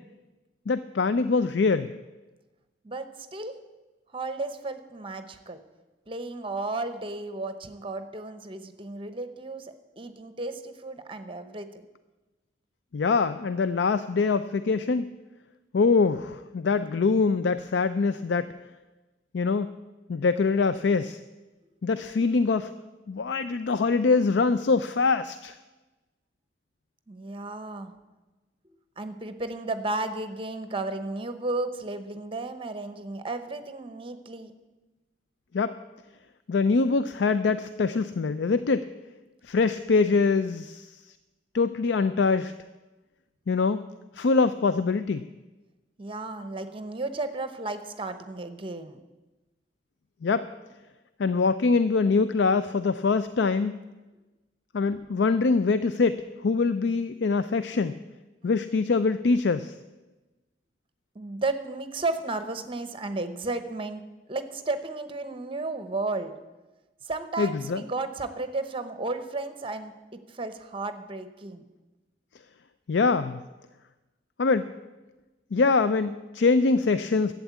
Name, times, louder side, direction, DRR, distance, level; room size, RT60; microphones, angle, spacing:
voice 1, 0.7-1.9 12.9-15.1 15.7-18.5 19.3-19.7 20.1-21.2 21.8-22.7 23.1-25.5 35.5-35.8 36.5-38.9 39.4-40.9 41.5-42.5 43.5-43.8 44.1-45.2 50.2-50.5 51.2-53.7 54.7-58.0 58.4-59.7 67.4-67.8 72.9-73.4 74.4-74.7 75.5-77.3, left 4 dB, 75° left, 13 dB, 0.4 m, -24 dB
voice 2, 2.8-3.5 4.1-5.6 6.1-11.7 27.1-27.9 29.0-34.5 46.0-49.0 61.1-64.0 64.3-66.4 67.0-71.7, right 2 dB, 30° right, 10 dB, 0.9 m, -33 dB
12.5 x 8.3 x 8.3 m, 1.1 s
head